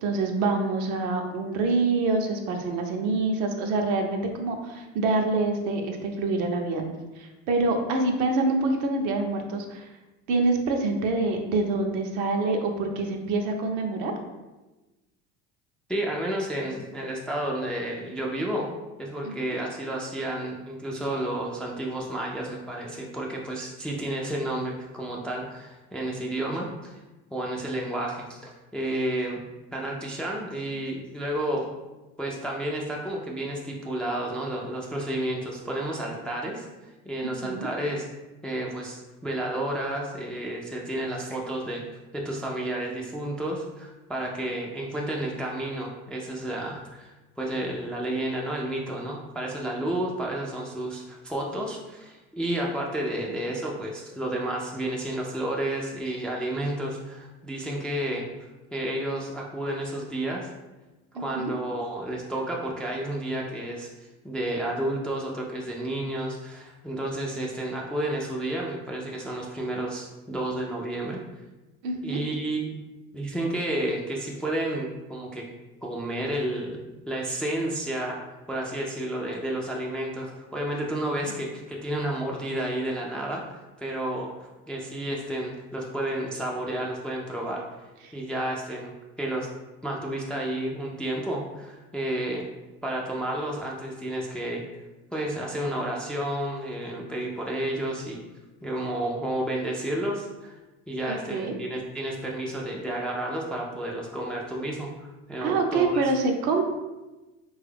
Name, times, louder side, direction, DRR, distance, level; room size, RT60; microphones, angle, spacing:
voice 1, 0.0-6.8 7.2-9.9 10.3-14.1 19.2-19.3 37.2-37.7 61.1-61.5 71.8-72.2 101.1-101.5 105.4-106.6, right 3 dB, 60° right, 4 dB, 0.6 m, -26 dB
voice 2, 15.9-18.7 19.0-27.0 27.3-29.4 29.7-31.7 32.2-36.7 37.0-38.1 38.4-41.8 42.1-58.3 58.7-60.5 61.1-63.9 64.2-71.2 72.0-72.7 73.1-75.4 75.8-78.2 78.5-87.6 88.1-89.5 89.8-92.5 92.8-94.6 95.1-98.2 98.6-100.5 100.9-106.0, right 1 dB, 5° left, -2 dB, 0.3 m, -31 dB
3.2 x 2.3 x 3.3 m, 1.1 s
supercardioid pair, 90°, 35 cm